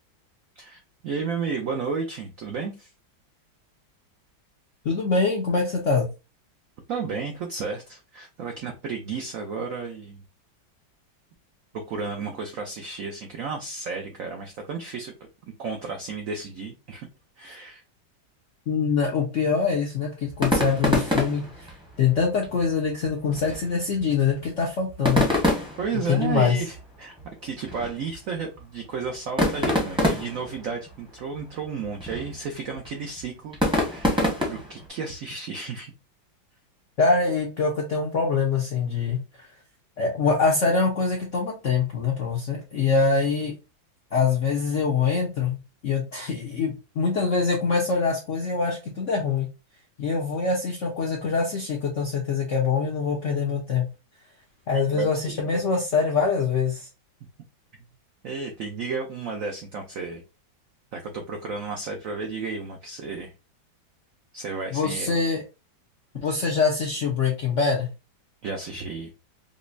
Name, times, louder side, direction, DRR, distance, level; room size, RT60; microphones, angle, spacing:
voice 1, 0.6-2.9 6.9-10.2 11.7-15.1 15.6-17.1 17.4-17.8 25.8-27.2 27.4-33.6 33.9-35.9 54.7-55.6 58.2-60.2 60.9-63.3 64.3-65.2 68.4-69.1, right 4 dB, 75° right, 3 dB, 0.7 m, -33 dB
voice 2, 4.8-6.1 18.7-21.7 22.0-25.2 26.1-26.6 37.0-39.2 40.0-43.5 44.1-49.5 50.0-53.9 54.7-56.9 64.7-65.4 66.2-67.9, left 5 dB, 70° left, 0 dB, 0.7 m, -24 dB
sound 1, 20.3-34.9, left 1 dB, 5° right, 0.6 m, -28 dB
5.2 x 2.0 x 2.5 m, 0.28 s
omnidirectional pair, 2.1 m